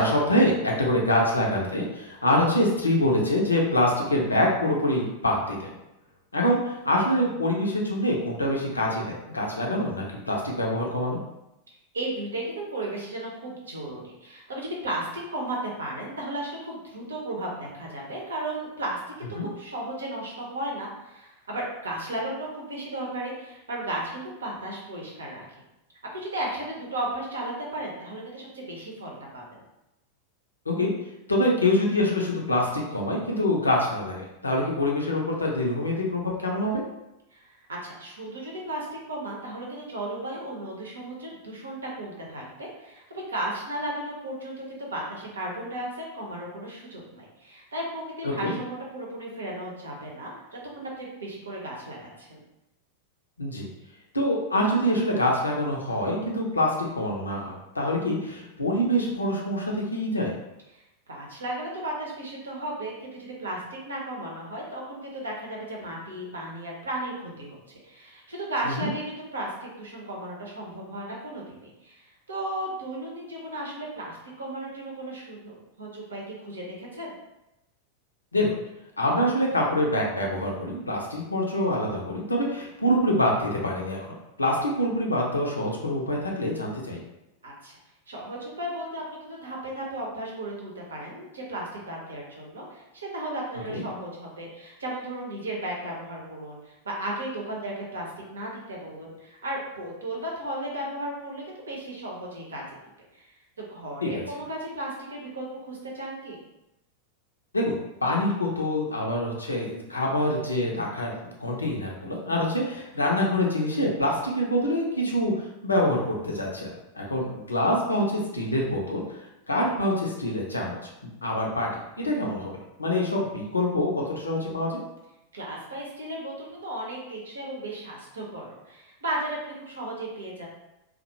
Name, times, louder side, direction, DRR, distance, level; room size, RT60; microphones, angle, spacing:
voice 1, 0.0-5.7 6.3-11.2 19.4-19.5 30.7-30.9 31.3-36.8 48.2-48.5 53.4-53.7 54.1-60.3 68.6-68.9 78.3-78.5 79.0-87.0 93.7-93.8 104.0-104.2 107.5-119.2 119.5-121.7 122.0-124.8, left 1 dB, 80° left, -1 dB, 0.5 m, -25 dB
voice 2, 11.9-19.3 19.6-25.4 26.1-29.5 37.3-52.4 60.7-77.1 87.4-87.8 88.1-102.6 103.1-103.3 103.6-106.4 125.3-130.5, right 1 dB, 70° right, -3 dB, 0.7 m, -35 dB
2.3 x 2.0 x 2.8 m, 0.91 s
figure-of-eight pair, 90°, 0 cm